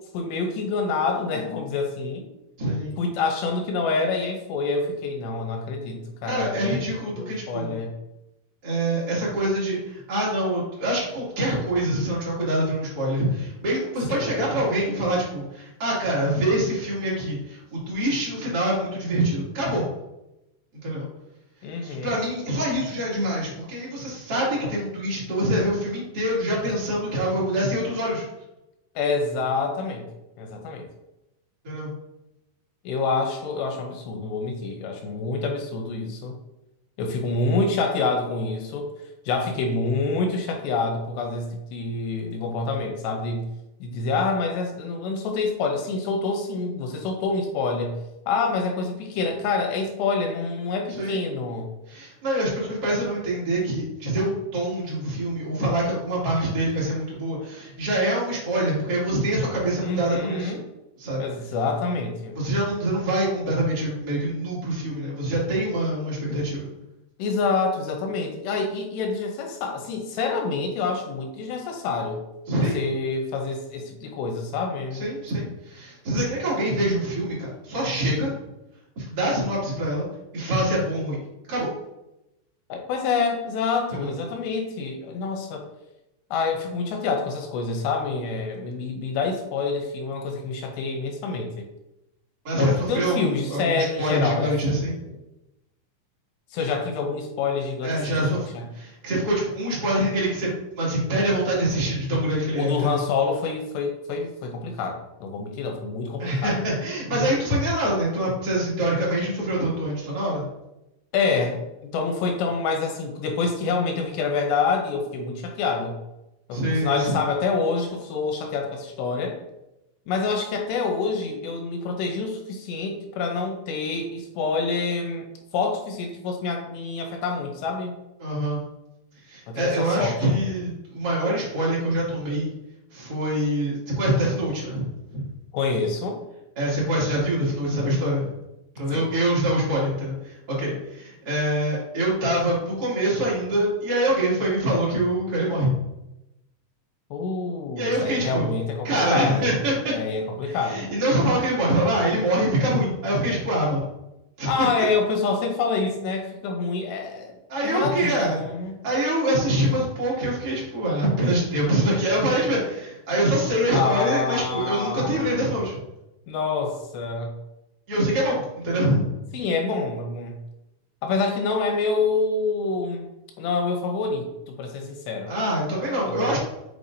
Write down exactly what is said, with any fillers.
fui meio que enganado, né? Vamos dizer assim. Sim. Fui achando que não era, e aí foi. Aí eu fiquei, não, eu não acredito, Cara, cara. é ridículo porque, tipo, Olha. é, essa coisa de, ah, não, eu eu acho que qualquer coisa, se você não tiver cuidado, vira um spoiler. Bem, você pode chegar pra Sim. alguém e falar, tipo, ah, cara, vê esse filme aqui. O twist no final é muito divertido. Acabou. Entendeu? Uhum. Pra mim, só isso já é demais. Porque aí você sabe que tem um twist, então você vê o filme inteiro já pensando que algo vai mudar sem outros olhos. Exatamente. Exatamente. Entendeu? Eu acho, eu acho um absurdo, não vou mentir. Eu acho muito absurdo isso. Eu fico muito chateado com isso. Já fiquei muito chateado por causa desse tipo de, de comportamento, sabe? De, de dizer, ah, mas eu não soltei spoiler. Sim, soltou sim. Você soltou um spoiler. Ah, mas é coisa pequena. Cara, é spoiler, não, não é pequeno. Não, e as pessoas parecem não entender que dizer o tom de um filme ou falar que alguma parte dele vai ser muito boa já é um spoiler, porque aí você tem a sua cabeça mudada uhum. com isso, sabe? Exatamente. Você já não, você não vai completamente meio que nu pro filme, né? Você já tem uma, uma expectativa. Exato, exatamente. Ah, e, e é desnecessário. Sinceramente, eu acho muito desnecessário sim. você fazer esse, esse tipo de coisa, sabe? Sim, sim. Se você quer que alguém veja um filme, cara, só chega, dá a sinopse pra ela e fala se é bom ou ruim. Acabou. É, pois é, exato, exatamente. Nossa, ah, eu fico muito chateado com essas coisas, sabe? É, me, me dar spoiler de filme é uma coisa que me chateia imensamente. Mas já sofreu filme, de série, em geral. Assim? Se eu já tive algum spoiler gigante. É, já sofreu. Que você ficou tipo um spoiler daquele que você assim, perde a vontade de assistir de tão grande que ele é. O do Han Solo foi, foi, foi, foi complicado. Não vou mentir, não, foi muito complicado. Mas aí tu foi enganado, né? Então, assim, teoricamente, tu sofreu tanto antes da hora. É, então não foi tão mais assim. Depois que realmente eu vi que era verdade, eu fiquei muito chateado. Então, sim, no final, ele sabe até hoje que eu sou chateado com essa história. Mas eu acho que até hoje eu me protegi o suficiente pra não ter spoiler forte o suficiente que fosse me, me afetar muito, sabe? Aham. Uhum. É, eu acho que o maior spoiler que eu já tomei foi... Você conhece Death Note, né? Conheço. É, você conhece, já viu Death Note, sabe a história? Então eu, eu te dava um spoiler, entendeu? Ok. É, eu tava no começo ainda, e aí alguém foi e me falou que o cara morre. Uh, e aí eu fiquei tipo, realmente é complicado. Caralho. É, é complicado. E não só falar que ele morre, falar, ah, ele morre e fica ruim. Aí eu fiquei tipo, ah, mano. Ah, é, o pessoal sempre fala isso, né? Que fica ruim. É... Aí eu fiquei, é. Aí eu assisti mais um pouco e eu fiquei tipo, olha, apenas de tempo, isso daqui era para de ver. Aí eu só sei a história, ah, mas tipo, eu nunca terminei Death Note. Nossa. E eu sei que é bom, entendeu? Sim, é bom, é bom. Apesar que não é meu. Não é o meu favorito, pra ser sincero. Ah, eu também não. Eu acho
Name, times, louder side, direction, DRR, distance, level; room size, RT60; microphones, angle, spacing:
voice 1, 0.1-2.3 3.0-6.8 7.2-8.0 14.1-14.4 21.6-22.2 26.6-26.8 29.0-30.1 30.4-30.9 32.8-36.4 37.0-38.9 39.3-43.4 43.8-48.0 48.3-51.7 59.8-60.6 61.2-62.4 67.2-72.2 72.6-75.0 82.7-85.7 86.3-91.7 92.6-94.6 96.5-98.3 98.5-98.7 102.6-106.7 111.1-111.7 111.9-116.0 116.5-119.4 120.1-125.3 125.5-128.0 129.5-130.3 135.5-136.2 138.9-139.1 147.1-149.5 149.9-150.9 154.5-157.4 157.6-158.8 163.7-165.4 166.3-167.3 169.3-170.4 171.0-173.1 173.4-175.4 176.1-176.3, left 4 dB, 80° left, 3 dB, 2.6 m, -27 dB
voice 2, 2.6-2.9 6.2-7.8 8.6-19.9 20.8-21.0 21.8-28.2 31.6-31.9 51.0-51.2 51.9-60.6 61.0-61.2 62.3-66.7 72.5-72.8 74.9-78.3 78.9-80.0 80.3-81.2 81.5-81.7 83.9-84.1 92.4-95.0 97.8-98.5 98.7-100.5 100.7-103.0 106.2-110.4 116.5-117.2 128.2-128.6 129.3-132.5 132.9-135.3 136.5-138.2 138.7-145.7 147.8-148.5 148.8-150.0 150.4-153.9 154.4-154.7 157.5-158.5 158.8-165.8 167.9-169.1 175.3-176.4, right 1 dB, 40° right, -7 dB, 1.4 m, -25 dB
6.6 x 5.4 x 2.6 m, 0.92 s
omnidirectional pair, 5.4 m